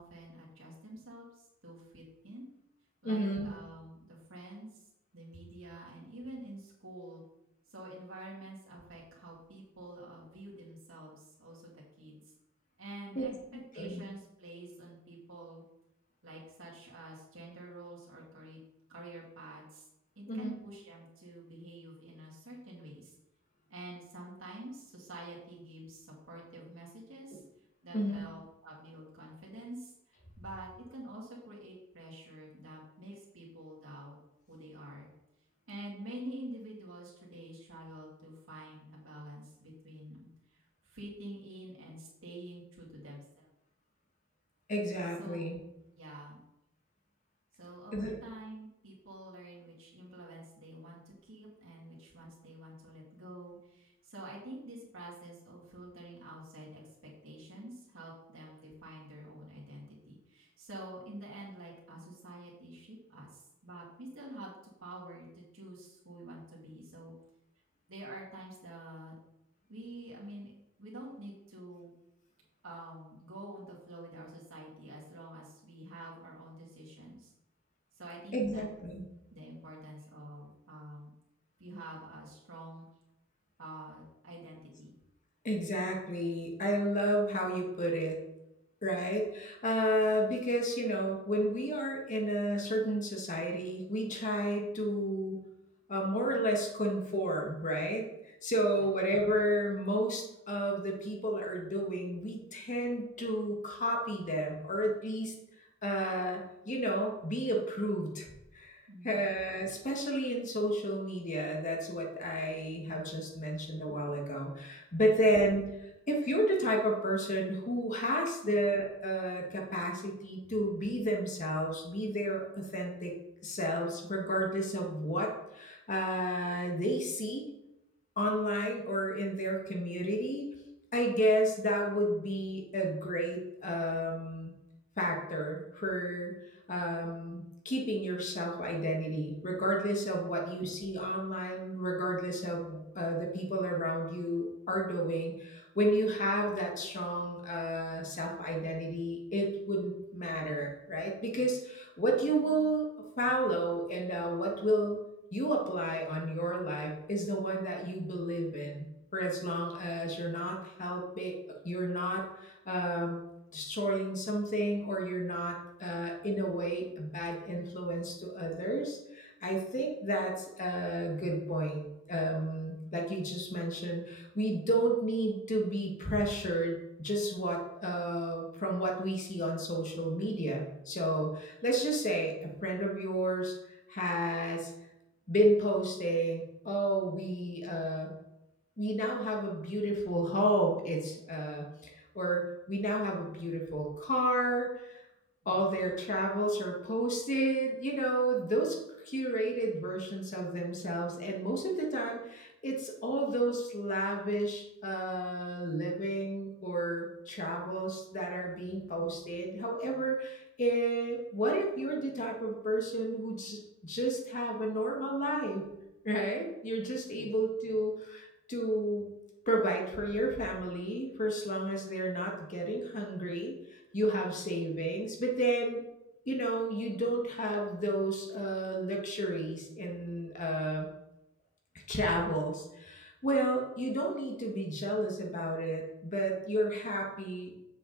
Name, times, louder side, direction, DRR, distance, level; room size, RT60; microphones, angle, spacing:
voice 1, 0.0-2.5 3.0-4.8 5.1-7.2 7.7-12.2 12.8-13.3 13.7-15.6 16.2-18.6 18.9-19.9 20.2-23.1 23.7-27.4 27.8-29.9 30.4-34.2 34.5-35.1 35.7-43.5 45.2-45.4 45.9-46.4 47.6-67.1 67.9-69.2 69.7-70.5 70.8-71.9 72.6-77.3 78.0-78.6 79.3-81.1 81.6-82.8 83.6-85.0 98.8-98.9 108.9-109.3 115.0-115.2 118.4-118.6 195.4-195.6 217.1-217.3, right 1 dB, 80° right, -5 dB, 2.4 m, -48 dB
voice 2, 3.0-3.5 13.1-13.3 13.8-14.0 20.3-20.5 27.9-28.2 44.7-45.6 47.9-48.1 78.3-79.1 85.4-88.2 88.8-95.4 95.9-105.3 105.8-108.8 109.0-123.1 123.4-127.4 128.2-130.5 130.9-134.5 135.0-136.3 136.7-152.8 153.2-155.0 155.3-161.3 161.6-163.2 163.5-184.7 185.3-188.1 188.8-195.0 195.4-198.8 199.0-215.7 216.0-219.1 219.5-225.8 226.2-230.9 231.9-237.5, right 1 dB, 40° left, 1 dB, 1.5 m, -32 dB
7.7 x 6.2 x 3.8 m, 0.88 s
head